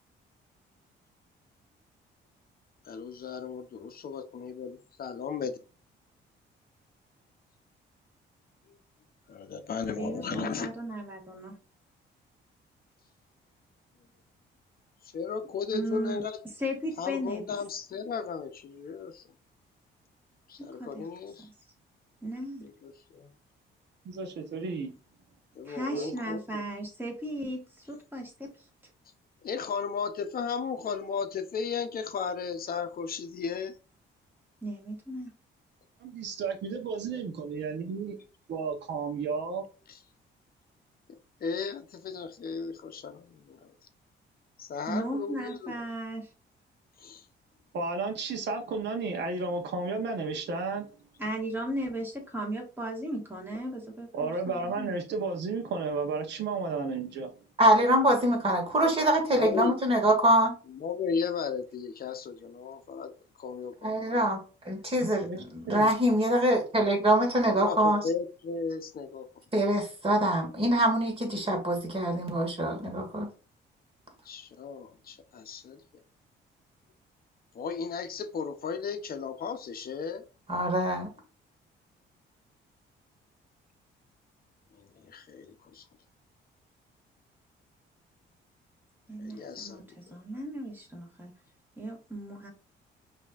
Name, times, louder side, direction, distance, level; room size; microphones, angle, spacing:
voice 1, 2.9-5.6 9.3-10.7 15.1-16.4 17.0-19.2 20.5-21.5 22.6-23.3 25.5-26.6 29.4-33.8 39.9-40.0 41.4-43.7 44.6-45.7 47.0-47.2 59.3-59.7 60.7-63.1 63.4-64.3 67.4-69.3 74.2-75.8 77.5-80.2 84.8-85.9 89.2-90.2, left 6 dB, 50° left, 0.6 m, -35 dB
voice 2, 10.0-11.6 15.7-16.2 16.6-17.6 20.6-21.1 21.4-21.5 22.2-22.7 25.6-28.7 34.6-35.3 44.9-46.3 51.2-55.0 89.1-91.3 91.8-92.5, right 1 dB, 10° right, 1.6 m, -36 dB
voice 3, 24.0-24.9 25.9-26.1 36.0-38.2 38.5-39.6 47.7-50.9 54.1-57.3 65.0-65.9, right 4 dB, 60° right, 0.9 m, -33 dB
voice 4, 57.6-60.5 63.8-64.4 64.7-68.0 69.5-73.3 80.5-81.1, right 1 dB, 30° right, 1.7 m, -24 dB
5.1 x 2.7 x 2.4 m
cardioid pair, 90°, 20 cm